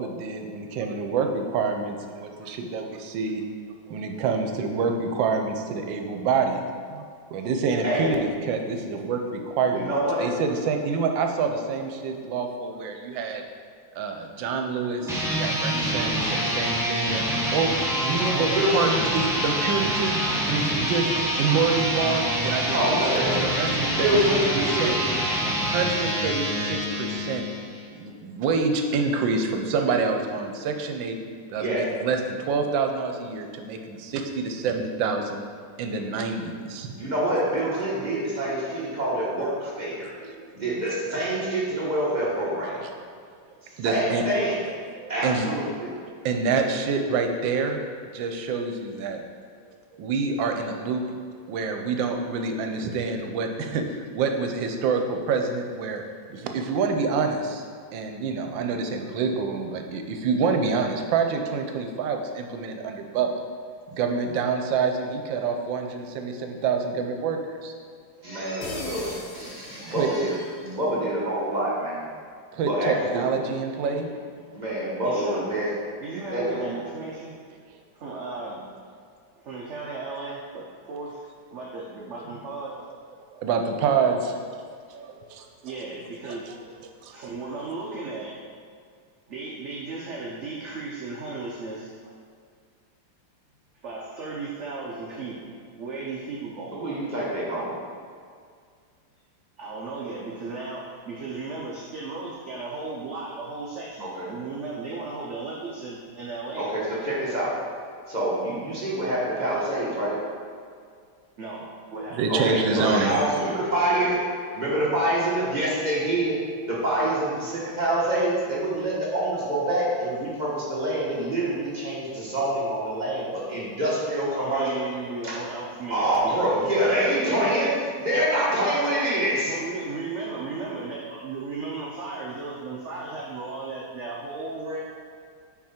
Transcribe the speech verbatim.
did when it came to the work requirements and what the shit that we see when it comes to the work requirements to the able-bodied. Well, this ain't a punitive cut, this is a work requirement. You know they said the same, you know what, I saw the same shit lawful where you had uh, John Lewis, you got Bernie Sanders said the same thing there. Oh, you know what requirement is the punitive, and it's just in Murray's law, that I did one hundred thirty-six percent wage increase from somebody that was on Section eight that was yeah. making less than twelve thousand dollars a year to making sixty to seventy thousand in the nineties. You know what? Bill Clinton did the same shit. He called it workfare. Did the same shit to the welfare program. Same thing. Absolutely. And, and that shit right there just shows you that we are in a loop where we don't really understand what what was a historical precedent. Where if you want to be honest, and you know, I know this ain't political, but if you want to be honest, Project twenty twenty-five was implemented under Bubba. Government downsizing, he cut off one hundred seventy-seven thousand government workers. Man, Bubba, Bubba did a whole lot, man. Put but technology in play. Man, Bubba, man. Did you have that information from uh, from the county of L A, of course, about the about the pods? About the pods. Yeah, because from what I'm looking at, they they just had a decrease in homelessness by thirty thousand people. Where are these people going? Where do you think they going? I don't know yet, because now, because remember, Skid Row's got a whole block, a whole section. Okay. Remember, they want to hold the Olympics in, in L A. Okay, so check this out. So, you, you see what happened to Palisades, right? No. What happened? They changed the zoning. Remember the fire? Remember the fires in the? Yes, they did. The fires in the Pacific Palisades, they wouldn't let the owners go back and repurpose the land. They literally changed the zoning on the land for industrial commercial. Oh, bro, yeah, they ain't playing. They're not playing what it is. Remember, remember, remember the fires. When fires happened, all that, that whole red,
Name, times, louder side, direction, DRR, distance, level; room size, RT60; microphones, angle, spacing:
voice 1, 0.0-3.4 3.9-6.6 6.9-7.0 7.3-13.4 13.9-17.2 17.5-17.7 18.1-20.2 20.5-21.1 21.4-24.2 24.6-24.9 25.7-27.5 27.9-31.2 31.5-35.4 35.8-36.9 40.2-40.5 43.8-44.2 45.0-45.5 46.2-47.8 48.1-49.2 49.9-51.0 51.5-56.0 56.3-57.6 57.9-63.5 63.9-67.7 69.7-70.1 72.5-74.1 83.3-84.4 84.9-85.5 86.2-86.3 87.0-87.2 111.9-113.2, right 4 dB, 85° right, 5 dB, 1.4 m, -27 dB
voice 2, 9.8-10.2 18.2-19.0 22.7-23.5 23.8-25.2 31.6-31.8 35.9-36.0 36.9-40.1 40.5-42.8 43.8-44.6 45.1-45.9 68.2-72.1 72.7-73.3 74.5-75.7 76.1-76.7 96.7-97.7 104.0-104.3 106.6-107.5 108.1-110.2 112.3-114.2 114.5-116.3 116.7-124.7 125.2-125.4 125.9-129.5, right 1 dB, 25° right, -7 dB, 1.3 m, -26 dB
sound 1, 15.0-27.8, equal, 5° right, 0.5 m, -26 dB
sound 2, 68.6-70.4, left 3 dB, 70° left, 1.3 m, -39 dB
voice 3, 73.4-74.2 75.0-75.6 76.0-77.3 78.0-78.7 79.4-81.2 81.5-83.0 85.6-86.5 87.1-88.3 89.3-92.1 93.8-96.8 99.6-106.7 111.4-112.2 124.3-126.9 129.5-134.8, right 3 dB, 60° right, -3 dB, 0.7 m, -35 dB
6.0 x 4.7 x 4.3 m, 2.1 s
omnidirectional pair, 2.0 m